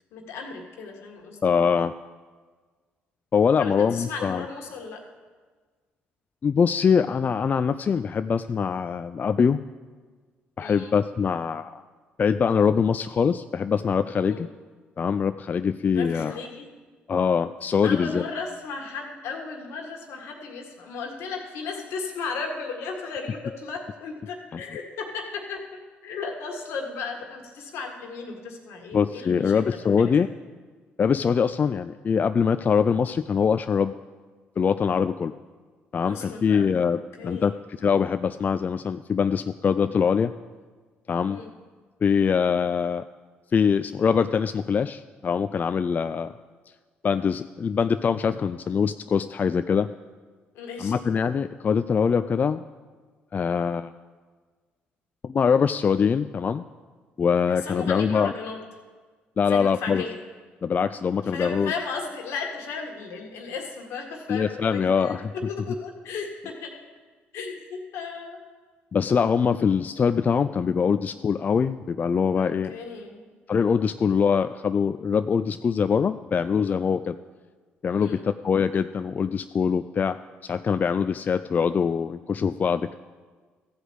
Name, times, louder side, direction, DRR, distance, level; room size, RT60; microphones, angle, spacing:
voice 1, 0.1-1.5 3.6-5.0 10.6-10.9 14.3-14.5 15.8-16.7 17.8-25.6 26.0-30.3 36.0-36.7 37.2-37.5 41.3-41.5 50.5-51.0 57.5-58.6 59.4-60.2 61.2-66.7 67.3-68.4 72.4-73.2 77.9-78.3, left 4 dB, 80° left, 2 dB, 1.7 m, -35 dB
voice 2, 1.4-1.9 3.3-4.5 6.4-9.6 10.6-11.8 12.2-14.5 15.0-16.4 17.1-18.2 24.5-24.6 28.9-30.3 31.0-33.9 34.6-35.3 35.9-37.5 37.8-40.3 41.1-41.4 42.0-43.0 43.5-46.3 47.0-49.9 50.8-52.6 53.3-53.9 55.2-56.7 57.2-58.3 59.4-60.0 60.6-61.7 64.3-65.3 68.9-72.7 73.5-77.2 77.8-82.9, left 6 dB, 40° left, 10 dB, 0.3 m, -23 dB
14.0 x 5.0 x 7.9 m, 1.4 s
supercardioid pair, 70°, 4 cm